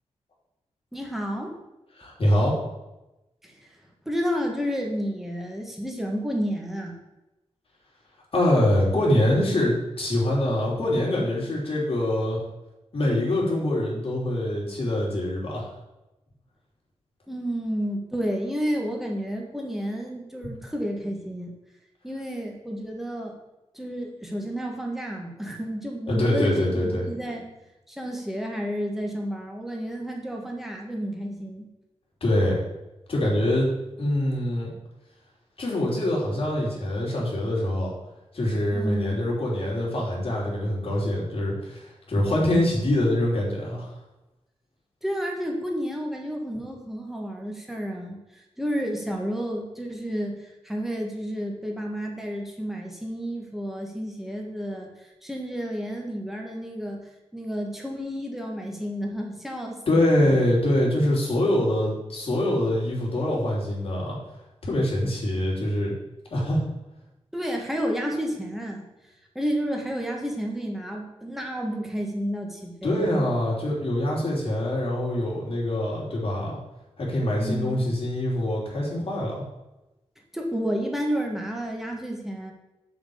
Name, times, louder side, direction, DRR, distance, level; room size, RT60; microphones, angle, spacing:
voice 1, 0.9-1.6 3.4-3.7 4.1-7.0 17.3-21.5 22.0-23.3 23.7-27.5 27.9-31.7 38.7-39.2 45.0-48.2 48.6-57.0 57.3-60.4 67.3-68.8 69.4-73.3 77.4-77.8 80.3-82.5, equal, 5° right, 0 dB, 1.9 m, -31 dB
voice 2, 2.0-2.5 8.3-12.4 12.9-15.7 26.1-27.0 32.2-32.6 33.1-33.7 34.0-34.7 35.6-37.9 38.3-43.9 59.9-64.2 64.6-65.9 66.3-66.6 72.8-76.6 77.0-79.4, left 1 dB, 55° left, -4 dB, 3.3 m, -24 dB
7.1 x 4.8 x 7.0 m, 0.98 s
wide cardioid pair, 95°, 11 cm